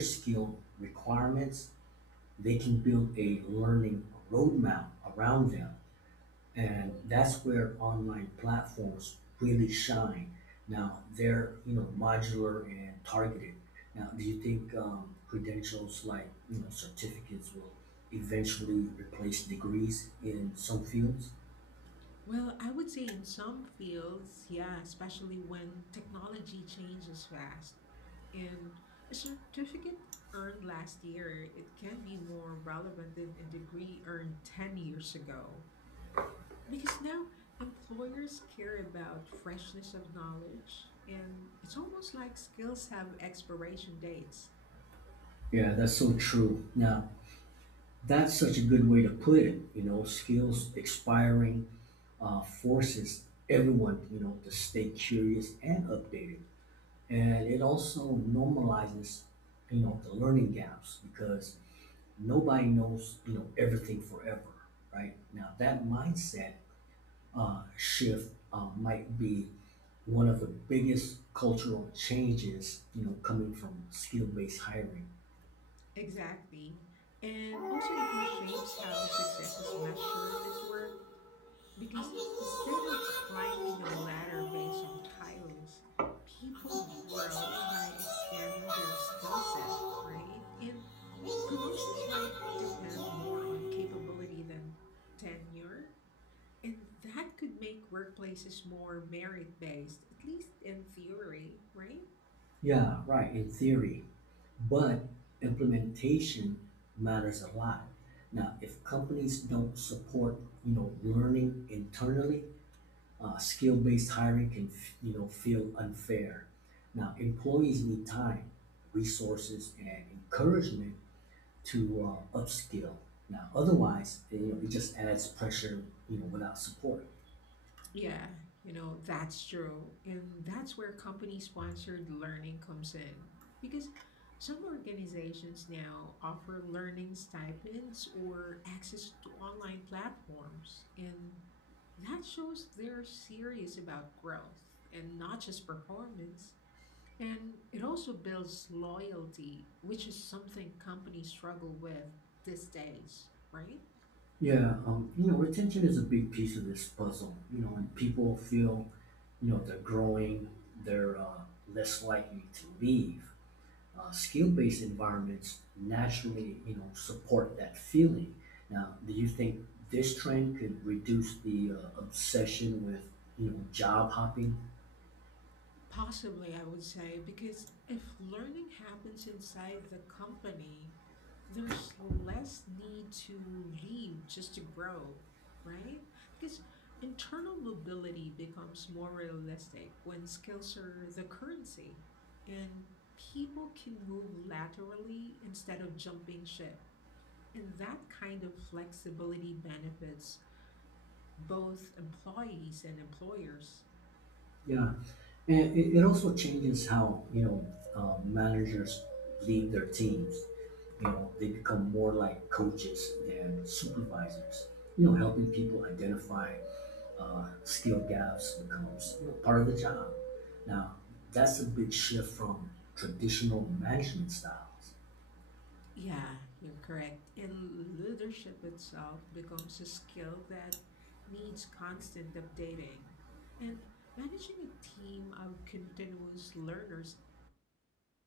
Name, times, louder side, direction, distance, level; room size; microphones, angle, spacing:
voice 1, 0.0-1.5 2.4-4.0 4.3-5.7 6.6-9.1 9.4-10.3 10.7-13.5 13.9-17.7 18.1-21.2 36.1-36.3 45.5-47.0 48.0-51.6 52.2-53.2 53.5-56.4 57.1-59.2 59.7-60.8 61.2-61.4 62.2-63.0 63.3-64.4 64.9-66.5 67.3-68.2 68.5-69.5 70.1-75.1 83.8-84.0 86.0-86.1 102.6-104.0 104.6-105.0 105.4-106.6 107.0-107.8 108.3-108.5 108.9-110.4 110.6-112.4 113.2-114.7 115.0-116.4 116.9-118.4 118.9-120.9 121.7-122.9 123.3-127.0 154.4-158.8 159.4-160.5 160.8-163.1 164.0-168.3 168.7-169.5 169.9-173.0 173.4-174.6 181.7-181.8 204.7-204.9 205.5-209.0 209.4-210.3 211.0-214.3 215.0-216.6 217.2-220.1 220.7-220.9 221.3-222.7 223.0-224.6, right 3 dB, 50° right, 0.4 m, -32 dB
voice 2, 22.3-27.7 28.3-30.0 30.3-35.6 36.7-37.2 37.6-44.5 76.0-81.0 81.8-82.1 82.4-85.8 86.3-89.7 90.0-90.8 91.5-94.7 95.2-95.9 96.6-102.1 127.9-133.3 133.6-141.4 142.0-144.6 144.9-146.5 147.2-152.2 152.4-153.8 175.9-180.9 181.5-185.2 185.6-192.0 192.5-192.9 193.2-196.8 197.5-200.7 201.4-203.8 226.0-233.2 233.6-233.9 234.2-237.2, left 3 dB, 70° left, 0.5 m, -45 dB
Auto Tune Sample, 77.5-81.5 81.8-85.6 86.5-94.5, left 1 dB, 15° left, 1.1 m, -39 dB
sound 1, 205.9-211.9 212.1-220.7, left 1 dB, 80° right, 0.8 m, -43 dB
6.0 x 2.0 x 2.3 m
head